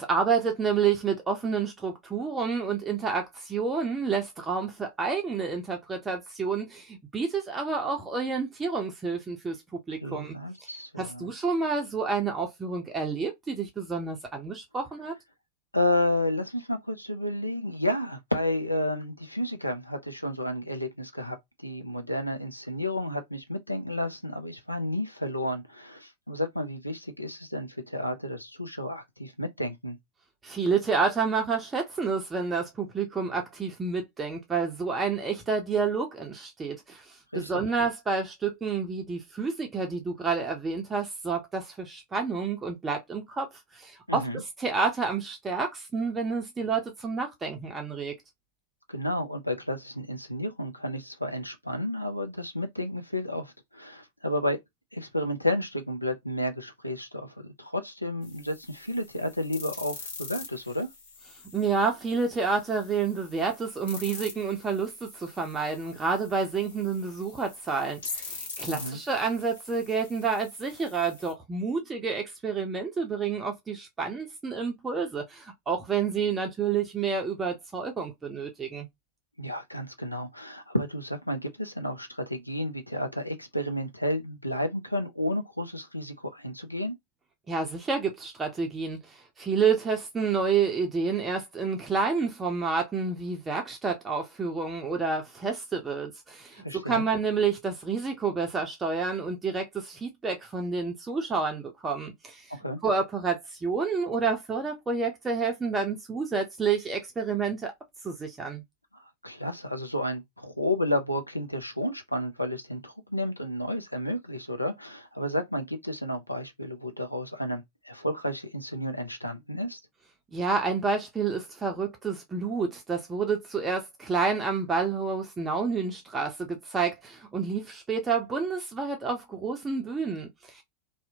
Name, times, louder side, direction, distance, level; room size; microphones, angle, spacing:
voice 1, 0.0-9.6 9.9-10.7 11.0-15.1 30.4-43.5 43.7-48.1 61.5-78.9 87.5-102.5 102.8-107.7 108.0-108.6 120.3-130.6, right 5 dB, 15° right, 0.5 m, -29 dB
voice 2, 10.0-11.3 15.7-30.0 37.3-37.5 44.1-44.4 48.9-54.6 54.9-60.9 68.7-69.0 79.4-86.9 96.6-97.1 102.6-102.8 108.9-119.8, left 1 dB, 85° left, 0.4 m, -31 dB
sound 1, 58.2-71.3, left 4 dB, 65° left, 0.9 m, -44 dB
2.6 x 2.0 x 2.5 m
figure-of-eight pair, 90°, 0 cm